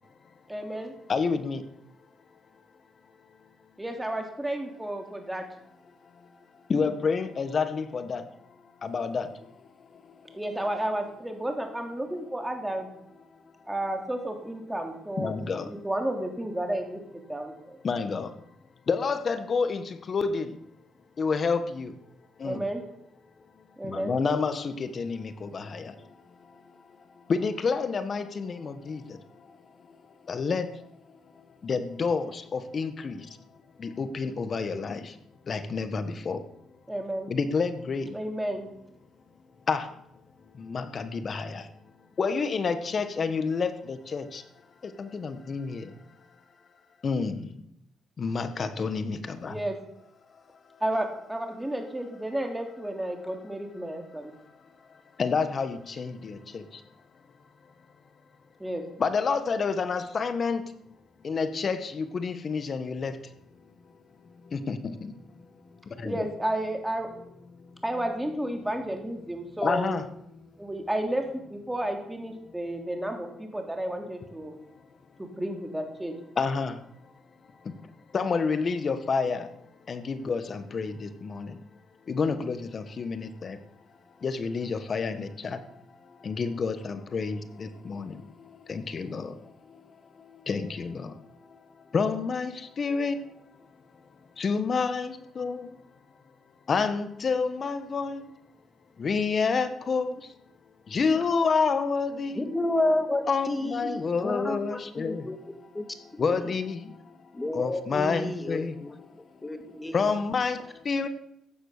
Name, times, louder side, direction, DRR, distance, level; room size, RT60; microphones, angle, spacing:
voice 1, 0.5-0.9 3.8-5.5 10.3-12.9 13.7-17.8 22.4-22.8 23.8-24.1 36.9-37.3 38.1-38.7 49.4-49.8 50.8-54.3 58.6-58.8 66.0-67.1 67.8-70.0 70.6-74.6 75.2-76.1, right 1 dB, 10° right, 4 dB, 3.3 m, -32 dB
voice 2, 1.1-1.6 6.7-8.2 8.8-9.3 15.2-15.7 17.8-18.3 18.9-20.5 21.2-21.9 22.4-22.7 23.8-25.9 27.3-29.0 30.3-30.7 31.6-33.2 33.8-35.1 35.5-36.4 37.3-38.1 39.7-39.9 40.6-41.6 42.2-44.4 44.8-45.9 47.0-47.5 48.2-49.6 55.2-56.6 59.0-60.7 61.2-63.2 64.5-65.1 66.0-66.3 69.6-70.0 76.4-76.8 78.1-79.5 79.9-81.5 82.1-83.6 84.2-85.6 86.2-88.2 88.7-89.3 90.5-91.1 91.9-93.2 94.4-95.7 96.7-98.3 99.0-100.1 100.9-102.4 103.3-105.2 106.2-106.9 107.5-108.8 109.9-111.1, left 5 dB, 45° left, 11 dB, 1.6 m, -29 dB
voice 3, 102.4-105.4 105.7-105.9 106.2-106.5 107.3-108.9 109.4-110.1, left 1 dB, 15° left, 7 dB, 2.4 m, -30 dB
15.0 x 10.0 x 6.8 m, 0.79 s
cardioid pair, 90°, 0 cm